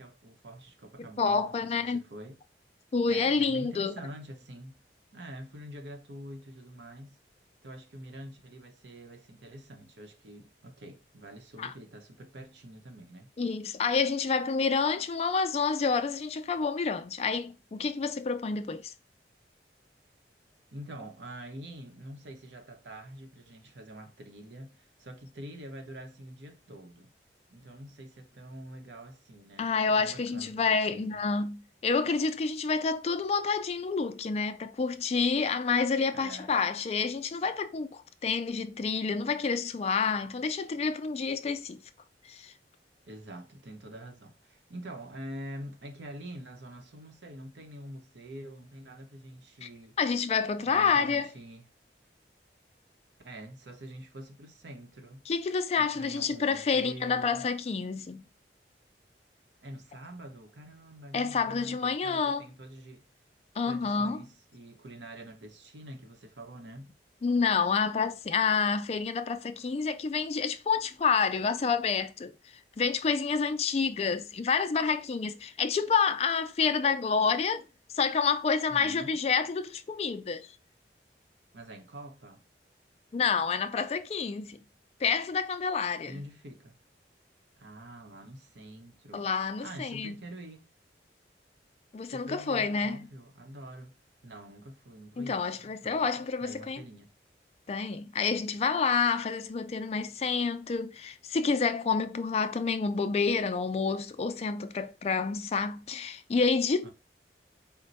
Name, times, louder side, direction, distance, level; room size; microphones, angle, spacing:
voice 1, 0.0-2.4 3.1-4.8 5.1-7.2 7.6-13.3 20.7-27.1 27.5-29.7 30.0-31.2 36.1-36.5 43.1-50.0 50.6-51.7 53.2-55.2 55.8-57.5 59.6-63.0 63.6-66.9 78.7-79.1 81.5-82.4 86.0-86.8 87.6-89.3 89.6-90.7 92.0-93.9 94.2-97.1 106.8-106.9, right 1 dB, 90° right, 0.9 m, -46 dB
voice 2, 1.2-2.0 2.9-3.9 11.6-11.7 13.4-18.9 29.6-41.8 42.3-42.5 49.6-49.7 50.0-51.3 55.3-58.2 61.1-62.5 63.6-64.2 67.2-72.3 72.8-77.6 77.9-80.5 83.1-84.6 85.0-86.2 89.1-90.1 91.9-93.0 95.2-96.8 97.7-106.9, left 5 dB, 35° left, 0.3 m, -28 dB
4.4 x 2.1 x 3.9 m
head